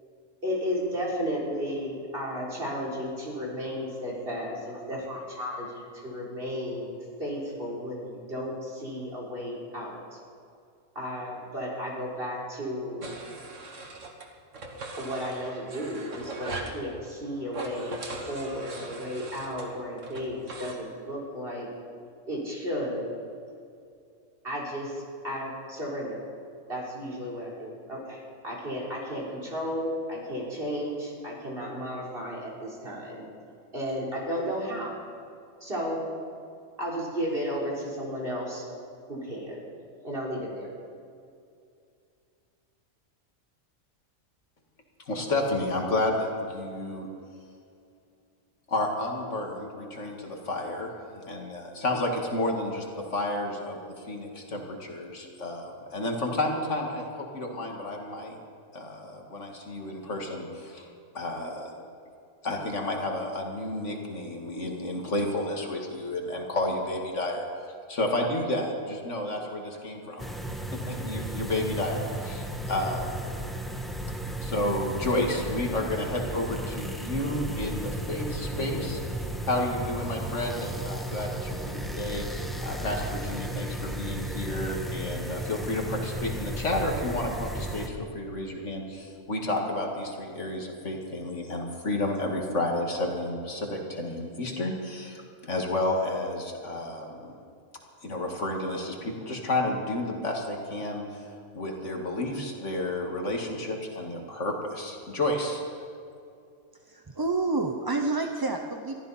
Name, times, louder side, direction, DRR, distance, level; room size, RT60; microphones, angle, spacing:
voice 1, 0.4-10.2 11.0-13.1 15.0-21.7 22.3-23.1 24.4-25.0 25.2-26.2 26.7-33.2 33.7-34.9 35.6-36.0 36.8-38.6 39.1-39.6 40.0-40.7, equal, 45° right, -4 dB, 4.0 m, -33 dB
sound 1, 13.0-14.3 14.5-16.8 17.5-20.7, right 2 dB, 65° right, 2.0 m, -40 dB
voice 2, 45.1-47.1 48.7-52.9 53.1-53.8 54.1-58.4 58.7-60.9 61.1-61.7 62.4-67.5 67.9-70.3 70.9-73.2 74.4-79.0 79.4-97.3 98.0-101.3 101.5-105.6, left 1 dB, 60° left, 1 dB, 2.3 m, -31 dB
sound 2, 70.2-87.9, right 1 dB, ahead, 1.1 m, -34 dB
voice 3, 106.8-108.9, right 3 dB, 25° right, 4 dB, 0.5 m, -28 dB
22.0 x 14.5 x 4.2 m, 2.4 s
omnidirectional pair, 1.4 m